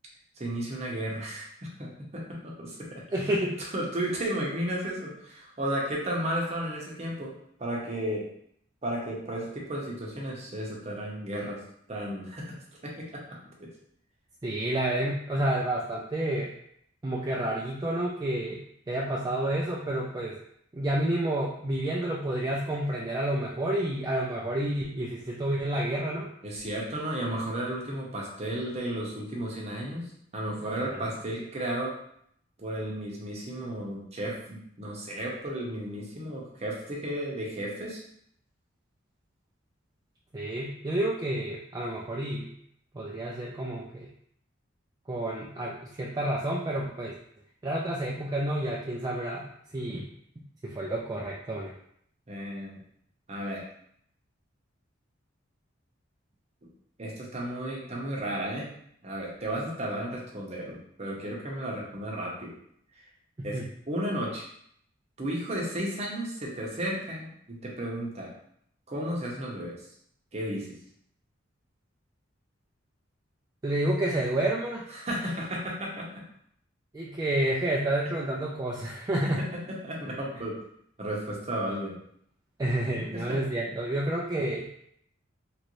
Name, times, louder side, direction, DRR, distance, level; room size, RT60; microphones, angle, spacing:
voice 1, 0.4-3.0 3.7-7.3 7.6-8.3 8.8-11.6 11.9-12.6 12.8-13.7 26.4-30.1 30.3-32.0 32.6-38.0 52.3-52.8 53.3-53.6 56.6-56.7 57.0-58.7 59.0-62.5 63.4-63.6 63.9-64.5 65.2-68.3 68.9-69.7 70.3-70.7 74.9-76.2 79.1-80.6 81.0-82.0 83.1-83.4, right 1 dB, 35° right, -2 dB, 0.8 m, -33 dB
voice 2, 3.1-3.6 14.4-16.5 17.0-20.4 20.7-26.3 30.9-31.0 40.3-42.5 42.9-44.1 45.1-47.1 47.6-49.4 49.7-50.1 50.6-51.7 63.4-63.6 73.6-74.8 76.9-79.4 82.6-84.7, right 1 dB, 20° right, -3 dB, 0.3 m, -29 dB
3.0 x 2.6 x 3.0 m, 0.69 s
head